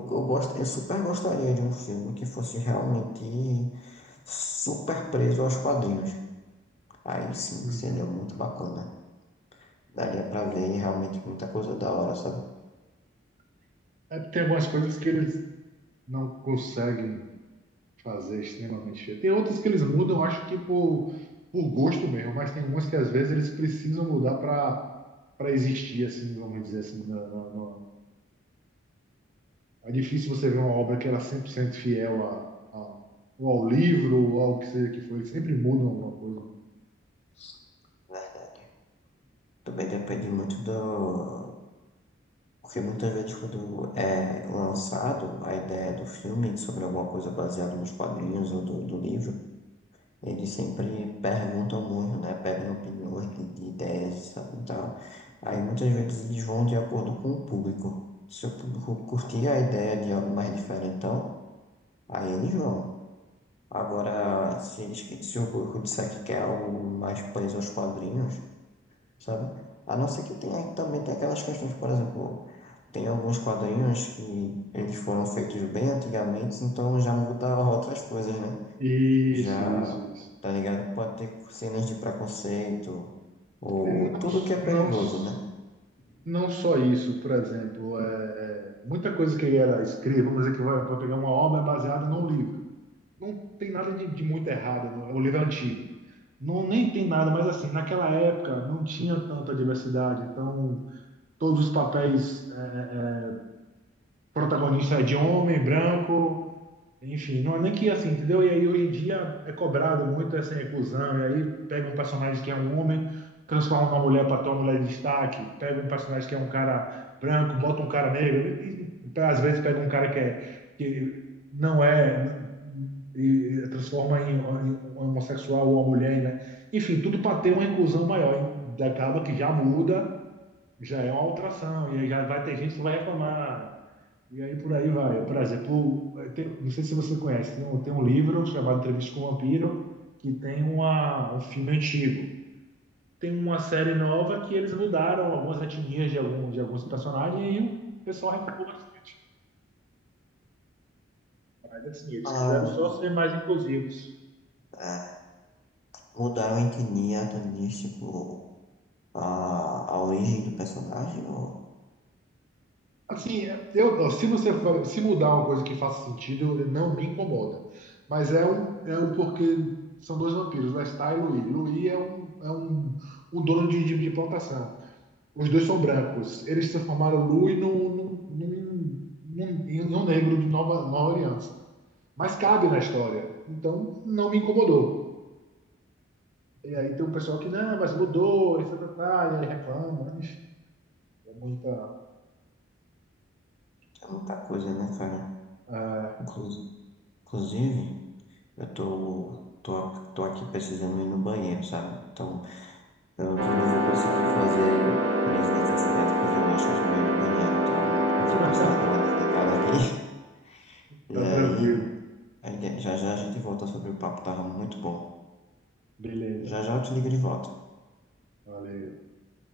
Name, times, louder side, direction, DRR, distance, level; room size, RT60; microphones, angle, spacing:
voice 1, 0.0-6.2 7.0-8.9 9.9-12.4 37.4-37.5 38.1-38.6 39.7-41.5 42.6-49.3 50.2-58.0 58.3-61.3 62.1-62.9 63.7-68.4 69.2-78.6 79.3-80.0 80.4-83.1 83.6-85.4 152.2-152.9 154.8-155.1 156.1-158.4 159.1-161.5 186.7-186.8 194.0-195.2 196.2-196.6 197.3-197.9 198.6-199.4 199.6-199.9 200.2-202.8 203.2-205.0 205.3-210.0 210.5-210.8 211.1-211.7 212.4-215.0 216.4-217.4, left 1 dB, 35° left, 3 dB, 0.5 m, -30 dB
voice 2, 7.6-8.0 14.1-15.3 16.1-17.4 18.0-21.0 21.5-24.8 25.4-27.8 29.8-32.5 32.7-32.9 33.4-36.5 78.8-80.1 83.8-84.1 84.6-84.9 86.3-92.5 93.2-95.9 96.4-100.8 101.4-103.4 104.4-106.4 107.0-118.9 119.2-121.2 121.5-122.9 123.1-130.1 130.8-133.7 134.3-139.7 140.2-142.3 143.2-147.8 148.1-148.7 151.7-154.1 163.1-169.7 170.0-174.7 175.4-181.4 182.2-184.9 186.6-190.3 191.3-191.9 195.7-196.2 208.3-208.7 211.1-211.9 216.0-216.5 218.5-218.9, right 2 dB, 40° right, 5 dB, 0.5 m, -26 dB
sound 1, 203.4-209.8, equal, 85° right, 0.8 m, -25 dB
5.7 x 3.7 x 4.4 m, 1.2 s
head